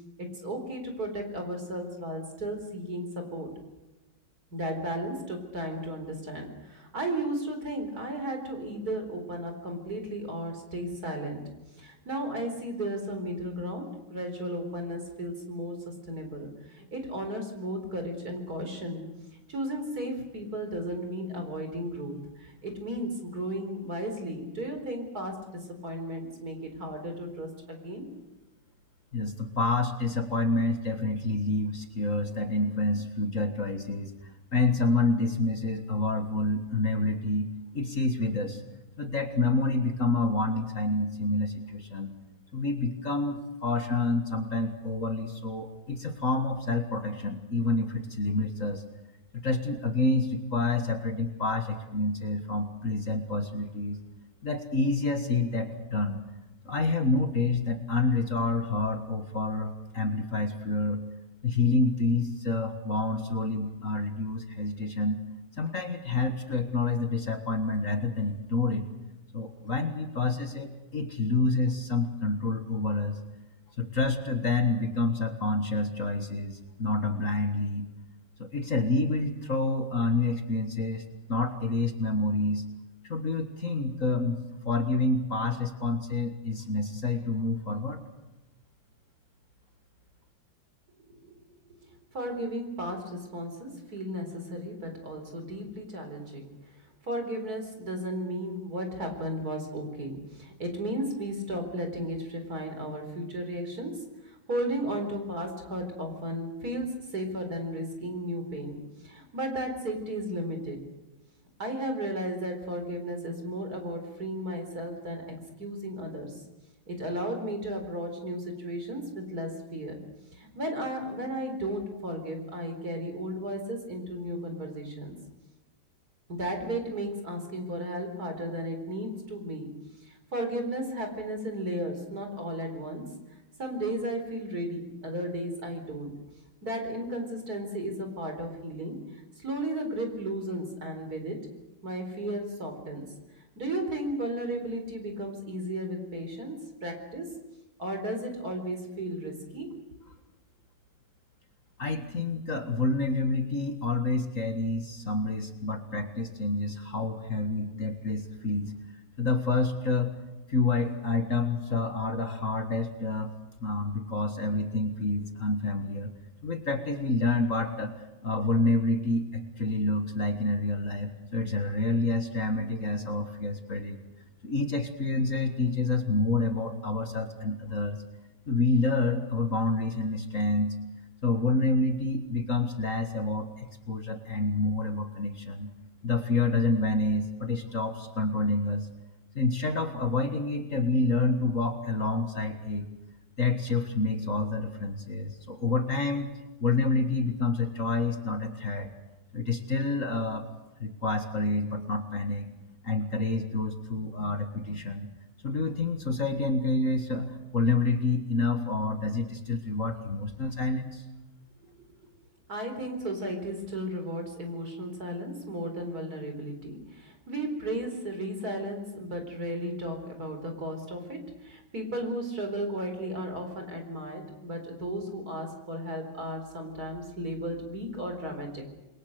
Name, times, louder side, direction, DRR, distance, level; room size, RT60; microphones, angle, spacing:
voice 1, 0.3-3.5 4.5-11.4 11.8-15.8 16.1-19.1 19.5-25.4 25.8-28.1 91.1-91.4 92.1-96.6 97.1-103.9 104.2-110.8 111.6-116.3 116.9-120.0 120.3-125.1 126.3-129.7 130.1-133.0 133.6-136.1 136.6-139.0 139.4-141.4 141.8-143.1 143.6-146.6 146.8-147.3 147.8-149.7 212.5-228.6, right 1 dB, 50° right, 5 dB, 4.8 m, -34 dB
voice 2, 29.1-34.1 34.5-37.5 37.7-38.6 39.0-42.1 42.5-48.8 49.3-54.0 54.4-56.2 56.7-61.0 61.4-65.2 65.6-68.9 69.3-73.2 73.8-77.9 78.4-81.0 81.3-82.6 83.1-88.0 151.8-158.7 159.2-160.1 160.5-163.3 163.6-166.1 166.4-167.9 168.2-174.0 174.4-178.0 178.5-180.8 181.2-185.7 186.0-188.9 189.4-192.9 193.4-196.3 196.6-198.9 199.3-200.5 200.8-202.5 202.8-205.1 205.4-211.0, left 3 dB, 45° left, 6 dB, 2.0 m, -28 dB
28.0 x 22.5 x 6.7 m, 1.0 s
omnidirectional pair, 2.1 m